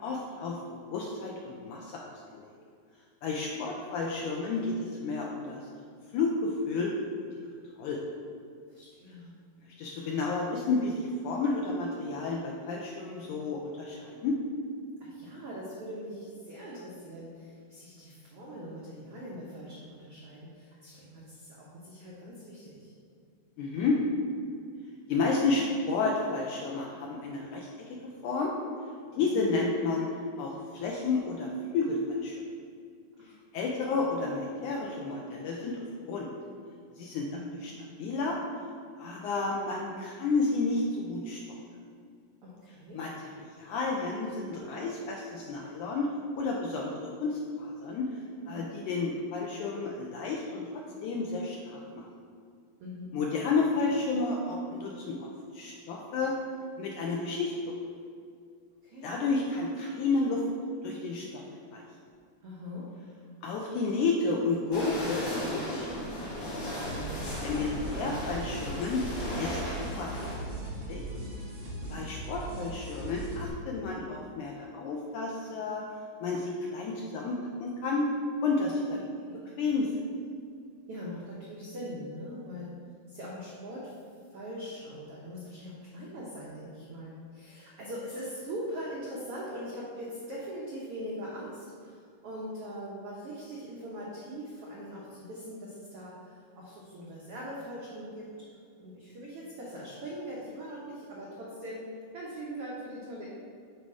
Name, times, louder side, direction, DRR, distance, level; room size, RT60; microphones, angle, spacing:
voice 1, 0.0-2.5 3.2-5.7 6.1-7.0 7.8-8.0 9.8-14.4 23.6-24.0 25.1-28.5 29.1-30.1 30.4-32.3 33.5-36.3 37.0-37.3 37.6-37.7 38.0-38.4 39.0-41.6 42.9-43.1 43.6-46.1 46.4-48.2 48.5-52.0 53.1-56.4 56.8-57.7 59.0-60.4 60.8-61.4 61.7-61.8 63.4-65.9 66.4-66.5 67.4-69.1 69.4-70.3 70.9-71.0 71.9-75.8 76.2-78.1 78.4-79.0 79.3-79.9, left 3 dB, 80° left, -1 dB, 1.8 m, -31 dB
voice 2, 8.7-9.4 15.0-22.9 29.2-29.5 33.2-33.4 37.3-37.6 42.4-43.0 48.4-48.7 52.8-53.1 58.8-59.2 62.4-62.9 79.1-79.5 80.9-82.7 83.1-83.9 84.3-98.3 98.8-101.9 102.1-103.3, equal, 80° right, -6 dB, 1.3 m, -42 dB
sound 1, 64.7-70.4, equal, 60° left, 0.8 m, -36 dB
sound 2, 66.8-73.5, right 1 dB, 45° right, 1.7 m, -39 dB
9.3 x 4.1 x 4.9 m, 2.2 s
omnidirectional pair, 4.2 m